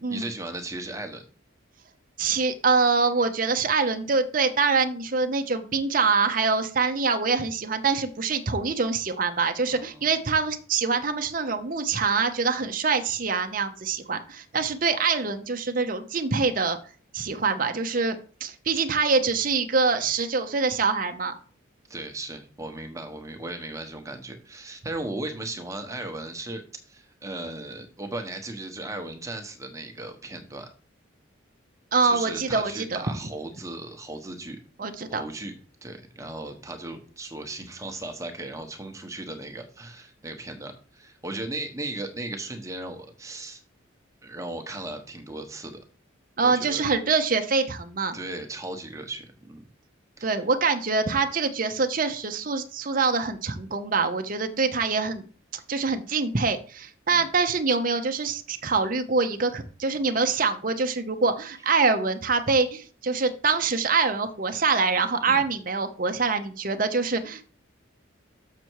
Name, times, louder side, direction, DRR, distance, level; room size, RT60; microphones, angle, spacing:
voice 1, 0.1-1.2 9.7-10.1 21.9-30.7 32.0-34.6 35.1-35.5 35.8-43.6 44.2-45.8 46.4-46.8 48.1-49.6 50.2-50.4 57.1-57.3 65.2-65.4, right 2 dB, 15° right, 5 dB, 1.1 m, -36 dB
voice 2, 2.2-16.8 17.1-18.2 18.4-21.3 31.9-33.0 34.8-35.2 46.4-48.2 50.2-55.2 55.5-67.5, right 4 dB, 40° right, 7 dB, 0.7 m, -25 dB
6.8 x 6.6 x 4.6 m, 0.41 s
head